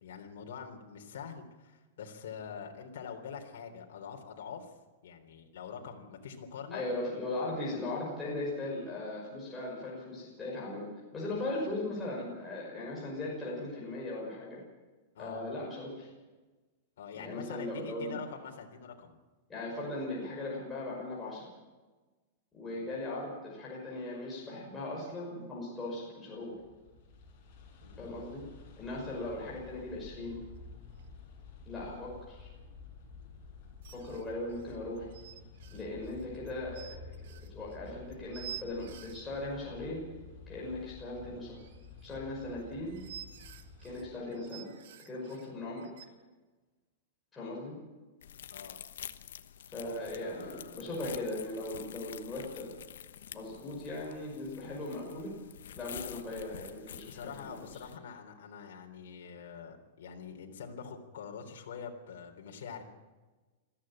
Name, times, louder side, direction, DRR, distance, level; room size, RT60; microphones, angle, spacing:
voice 1, 0.0-4.7 5.0-6.8 15.2-15.4 17.0-19.2 22.7-22.9 27.8-28.0 34.0-34.2 48.5-48.8 49.8-50.8 57.0-62.8, left 6 dB, 70° left, 2 dB, 3.6 m, -45 dB
voice 2, 6.7-10.9 11.1-14.6 15.2-16.1 17.1-18.2 19.5-21.5 22.5-26.5 28.0-28.4 28.8-30.4 31.7-32.5 33.9-35.1 35.7-37.0 37.5-40.1 40.5-41.6 42.0-43.0 43.8-44.7 45.1-45.9 47.3-47.7 49.7-52.7 53.3-55.3 55.7-57.6, left 2 dB, 10° left, -5 dB, 5.8 m, -38 dB
sound 1, 26.4-44.1, left 4 dB, 40° left, 7.5 m, -51 dB
sound 2, 30.6-30.7 30.9-31.1 33.8-39.2 41.5-46.1, right 10 dB, 65° right, 1.9 m, -49 dB
sound 3, 48.2-58.0, left 9 dB, 90° left, 1.1 m, -48 dB
21.0 x 14.5 x 8.9 m, 1.2 s
supercardioid pair, 165°, 0 cm